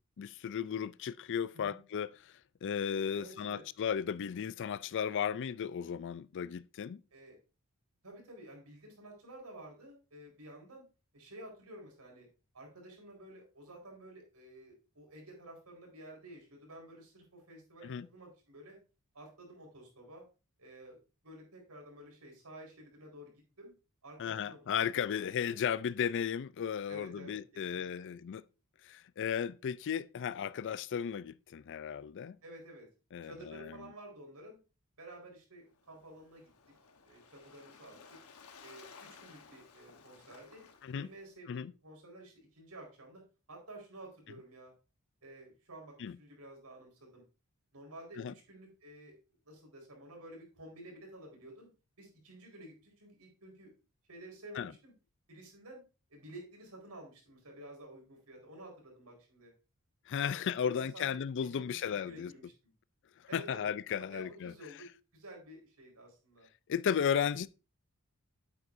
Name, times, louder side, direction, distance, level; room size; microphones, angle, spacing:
voice 1, 0.2-7.0 17.8-18.1 24.2-28.4 28.8-32.4 33.1-33.8 40.8-41.1 41.5-41.7 46.0-46.2 48.2-48.3 54.6-54.7 60.1-62.3 63.3-64.5 66.7-67.5, left 8 dB, 55° left, 0.4 m, -35 dB
voice 2, 3.1-3.6 7.1-7.4 8.0-10.8 11.1-12.3 12.5-18.8 19.1-20.2 20.6-21.0 21.2-23.7 24.0-24.8 25.1-25.6 26.9-28.1 32.4-32.9 33.2-34.6 35.0-36.5 37.0-38.2 38.6-40.6 40.9-43.2 43.5-44.7 45.2-47.2 47.7-51.7 52.0-53.7 54.1-54.9 55.3-55.8 56.1-59.5 60.1-62.5 63.3-63.7 64.0-66.5, right 1 dB, 85° right, 4.4 m, -52 dB
Waves surf, 35.7-41.4, left 5 dB, 80° left, 1.1 m, -57 dB
8.9 x 8.2 x 2.6 m
head